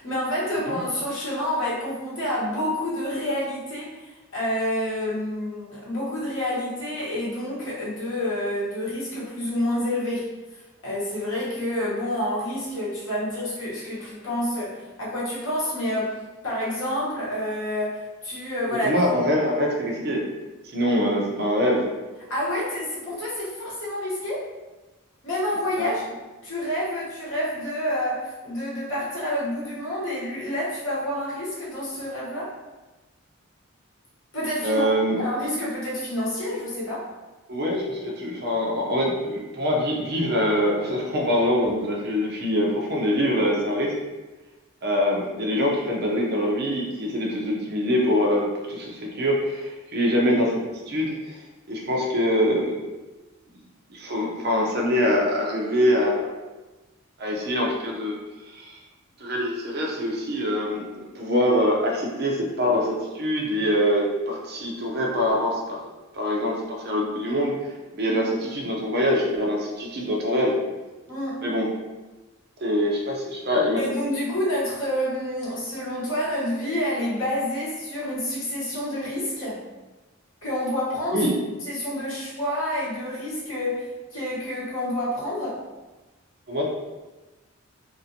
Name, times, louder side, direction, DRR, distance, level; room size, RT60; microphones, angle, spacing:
voice 1, 0.0-10.3 10.8-16.2 16.4-18.9 22.3-24.4 25.2-26.2 26.4-32.5 34.3-34.9 35.2-37.1 71.1-71.5 73.8-79.7 80.4-81.3 81.6-85.6, left 1 dB, 65° left, -7 dB, 1.0 m, -28 dB
voice 2, 18.7-20.2 20.7-21.8 25.8-25.9 34.6-35.2 37.5-43.9 44.8-51.4 51.7-52.8 53.9-56.3 57.2-58.2 58.5-58.8 59.2-60.9 61.1-65.8 66.1-67.6 67.9-70.6 71.4-71.7 72.6-73.8 81.1-81.4 86.5-86.6, equal, 50° right, -2 dB, 0.5 m, -24 dB
2.7 x 2.5 x 2.7 m, 1.1 s
head